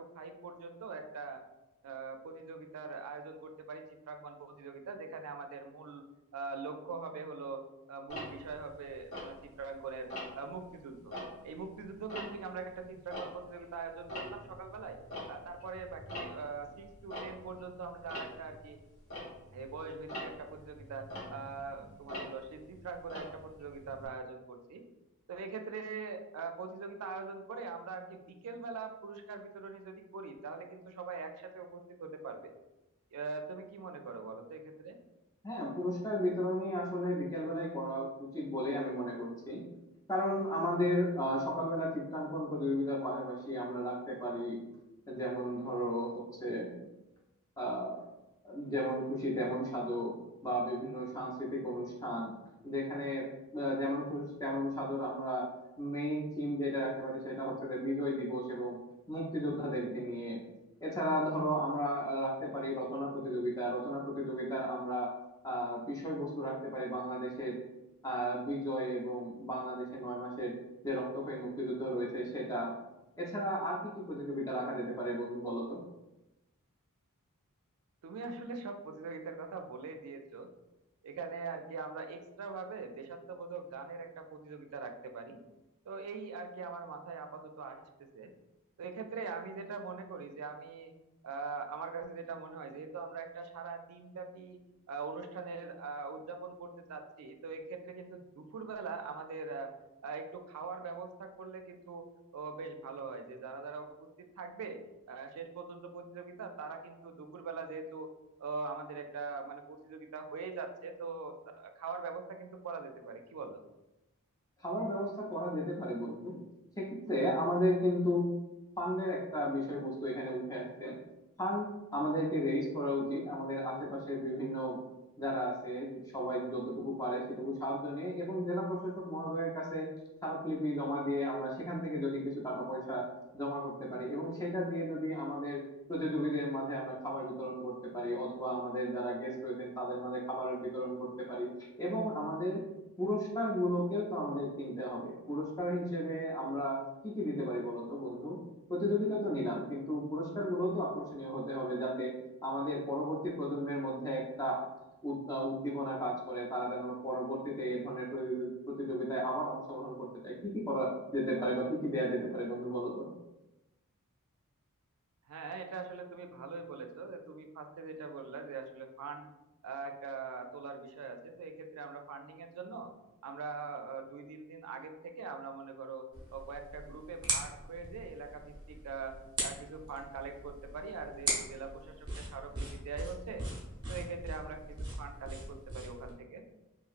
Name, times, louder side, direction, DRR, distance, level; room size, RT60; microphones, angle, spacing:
voice 1, 0.0-1.4 1.8-6.0 6.3-7.6 7.9-11.1 11.4-15.0 15.3-18.8 19.5-24.8 25.3-32.5 33.1-35.0 78.0-80.5 81.0-85.4 85.9-88.3 88.8-90.9 91.2-94.6 94.9-99.7 100.0-102.1 102.3-108.1 108.4-113.6 165.3-169.3 169.6-172.9 173.2-183.5 183.9-186.4, right 4 dB, 80° right, 6 dB, 0.4 m, -42 dB
Tick-tock, 8.1-9.7 10.1-10.5 11.0-13.7 13.9-24.1, left 1 dB, 70° left, 1.3 m, -45 dB
voice 2, 35.4-39.6 40.1-44.6 45.1-46.7 47.6-48.0 48.4-50.1 50.4-52.3 52.6-53.3 53.5-55.5 55.8-58.8 59.1-60.4 60.8-65.1 65.4-67.6 68.0-70.5 70.8-72.7 73.2-75.8 114.6-116.4 116.8-118.3 118.8-120.9 121.4-124.8 125.2-129.9 130.2-133.1 133.3-135.6 135.9-142.6 143.0-148.4 148.7-152.1 152.4-154.6 155.0-163.1, equal, 15° left, -3 dB, 0.5 m, -34 dB
sound 1, 176.1-186.1, right 2 dB, 20° right, 0.7 m, -40 dB
2.8 x 2.6 x 2.4 m, 0.95 s
head